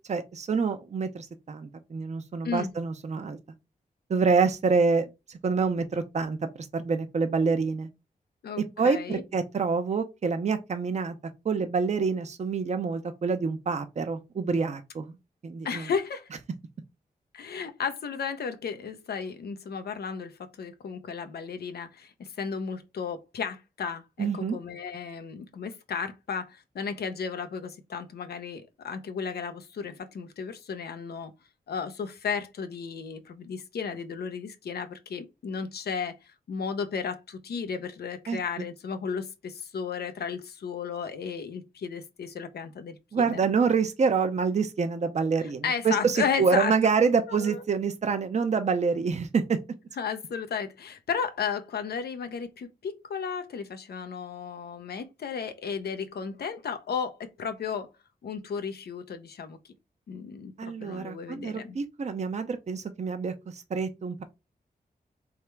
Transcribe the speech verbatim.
ceh sono un metro e settanta, quindi non sono Mh. bassa, non sono alta. Dovrei essere secondo me un metro e ottanta per star bene con le ballerine. E poi Okay. perché trovo che la mia camminata con le ballerine assomiglia molto a quella di un papero ubriaco, quindi non Assolutamente perché, ehm, stai insomma parlando del fatto che comunque la ballerina, essendo molto piatta, ecco, Mh-mh. come mhmm, come scarpa, non è che agevola poi così tanto magari anche quella che è la postura. Infatti molte persone hanno, uhm, sofferto di proprio di schiena, di dolori di schiena, perché non c'è modo per attutire, per Eh creare sì. insomma quello spessore tra il suolo e il piede steso e la pianta del Guarda, piede. non rischierò il mal di schiena da ballerina, questo Esatto, sicuro, esatto. magari da posizioni strane, non da ballerine. Assolutamente. Però, uhm, quando eri magari più piccola te li facevano mettere ed eri contenta o è proprio un tuo rifiuto, diciamo chi mhmm, proprio non le Allora, vuoi quando ero vedere? piccola mia madre penso che mi abbia costretto un pa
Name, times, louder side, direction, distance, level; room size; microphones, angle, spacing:
voice 1, 0.1-3.4 4.1-7.9 8.6-11.2 11.4-15.1 15.4-15.9 24.2-24.6 38.3-38.4 43.1-49.6 60.6-64.2, right 5 dB, 45° right, 0.7 m, -27 dB
voice 2, 8.4-9.2 15.6-16.3 17.3-31.3 31.7-43.5 45.6-46.7 47.3-47.6 50.0-57.9 58.2-59.6 60.1-61.8, left 6 dB, 90° left, 0.7 m, -34 dB
3.6 x 3.3 x 4.5 m
wide cardioid pair, 110°, 16 cm